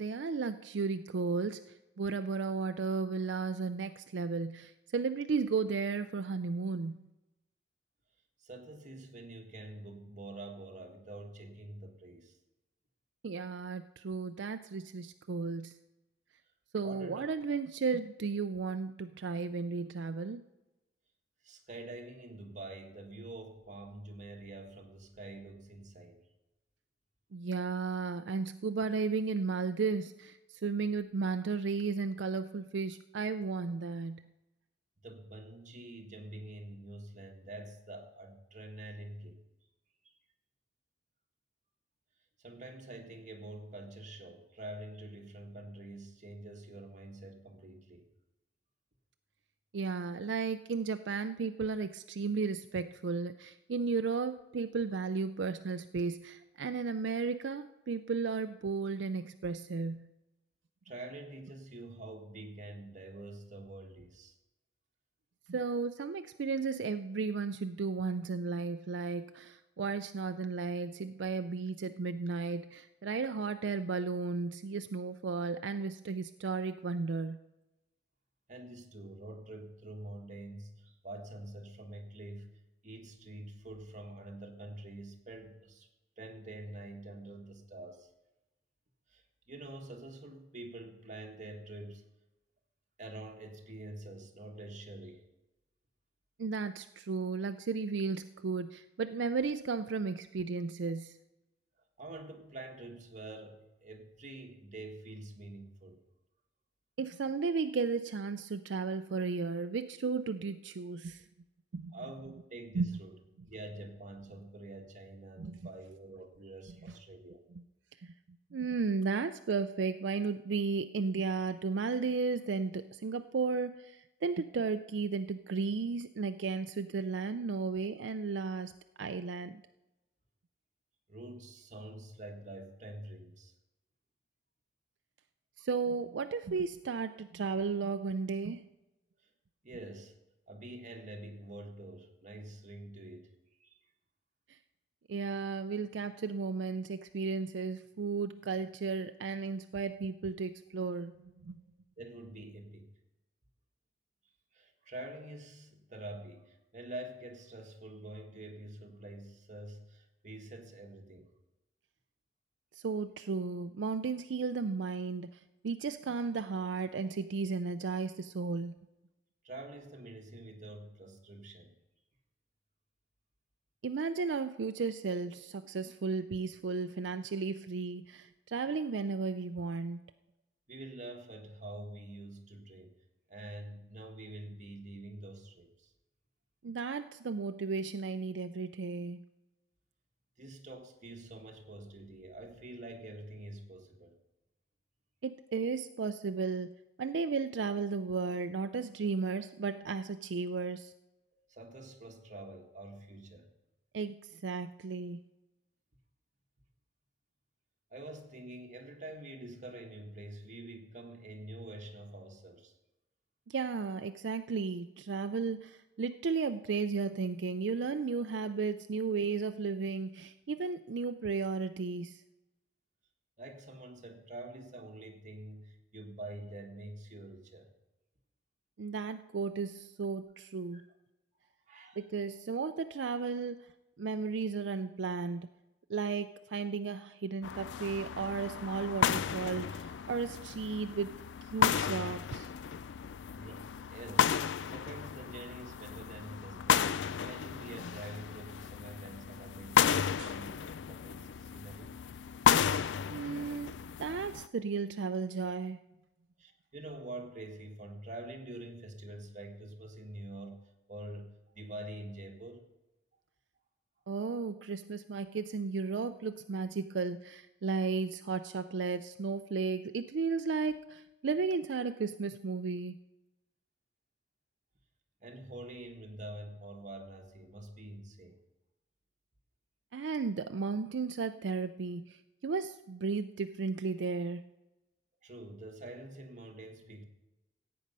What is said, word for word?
They are luxury goals. Bora Bora water villas are next level. Celebrities go there for honeymoon. Success is when you can book Bora Bora without checking the price. Yeah, true. That's rich, rich goals. So, What what ad- adventure do you want to try when we travel? Skydiving in Dubai, the view of Palm Jumeirah from the sky looks insane. Yeah, and scuba diving in Maldives, swimming with manta rays and colorful fish. I want that. The bungee jumping in New Zealand, that's the adrenaline kick. Sometimes I think about culture shock. Traveling to different countries changes your mindset completely. Yeah, like in Japan, people are extremely respectful. In Europe, people value personal space. And in America, people are bold and expressive. Traveling teaches you how big and diverse the world is. So, some experiences everyone should do once in life, like watch northern lights, sit by a beach at midnight, ride a hot air balloon, see a snowfall, and visit a historic wonder. And this too, road trip through mountains, watch sunset from a cliff, eat street food from another country, spend, spend a night under the stars. You know, successful people plan their trips around experiences, not luxury. That's true. Luxury feels good, but memories come from experiences. I want to plan trips where every day feels meaningful. If someday we get the chance to travel for a year, which route would you choose? I would take this route India, Japan, South Korea, China, Dubai, Europe, U S, Australia. Hmm, that's perfect. Mine would be India to Maldives, then to Singapore, then to Turkey, then to Greece, and again Switzerland, Norway, and last Ireland. Routes sounds like lifetime dreams. So, what if we start a travel vlog one day? Yes, Abi and Epic World Tour. Nice ring to it. Yeah, we'll capture moments, experiences, food, culture, and inspire people to explore. That would be epic. Traveling is therapy. When life gets stressful, going to a peaceful places resets everything. So true. Mountains heal the mind, beaches calm the heart, and cities energize the soul. Travel is the medicine without prescription. Imagine our future selves successful, peaceful, financially free, traveling whenever we want. We will laugh at how we used to dream, and now we will be living those dreams. That's the motivation I need every day. These talks give so much positivity. I feel like everything is possible. It is possible. One day we'll travel the world, not as dreamers, but as achievers. Success plus travel, our future. Exactly. I was thinking every time we discover a new place, we become a new version of ourselves. Yeah, exactly. Travel literally upgrades your thinking. You learn new habits, new ways of living, even new priorities. Like someone said, travel is the only thing you buy that makes you richer. That quote is so true because some of the travel memories are unplanned, like finding a hidden cafe or a small waterfall or a street with cute shops. Yeah, yes. Sometimes the journey is better than the destination. Imagine we are driving to Switzerland and someone recommends a museum that exists in Italy. Mm, that's the real travel joy. You know what crazy fun? Traveling during festivals like Christmas in New York or Diwali in Jaipur. Oh, Christmas markets in Europe looks magical. Lights, hot chocolates, snowflakes. It feels like living inside a Christmas movie. And Holi in Vrindavan or Varanasi must be insane. And mountains are therapy. You must breathe differently there. True, the silence in mountains speaks.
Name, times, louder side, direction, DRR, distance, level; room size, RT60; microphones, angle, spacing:
voice 1, 0.0-7.1 13.2-15.8 16.7-20.4 27.3-34.3 49.7-60.1 65.5-77.4 96.4-101.2 107.0-111.3 111.7-111.9 112.7-113.0 113.4-113.5 115.4-115.6 117.5-117.6 118.0-118.1 118.5-128.7 129.0-129.6 135.6-138.7 144.5-144.6 145.1-151.6 162.7-168.7 173.8-180.0 186.6-189.2 195.2-200.9 203.9-205.2 213.5-222.2 228.8-230.8 232.0-233.7 234.0-235.5 235.9-242.5 250.2-250.4 253.1-255.8 264.1-273.0 279.9-284.4, right 4 dB, 80° right, 9 dB, 0.4 m, -34 dB
voice 2, 8.4-12.4 16.8-17.2 21.4-26.2 35.0-39.4 40.0-40.1 42.4-48.1 60.8-64.3 78.5-85.9 86.2-88.1 89.1-92.0 93.0-95.2 102.0-106.0 111.9-113.1 113.5-117.4 131.1-133.5 139.6-140.2 140.5-143.3 143.6-143.8 152.0-152.9 154.5-161.3 169.4-171.7 180.7-182.9 183.3-185.9 190.4-194.2 201.3-203.5 207.9-212.7 223.4-227.7 230.7-230.8 231.4-232.0 243.3-251.9 256.4-260.6 260.9-262.6 275.2-278.4 285.2-287.0, right 1 dB, 45° right, 2 dB, 1.6 m, -46 dB
sound 1, 237.4-254.5, left 7 dB, 75° left, 0.4 m, -33 dB
15.5 x 8.6 x 5.4 m, 0.99 s
head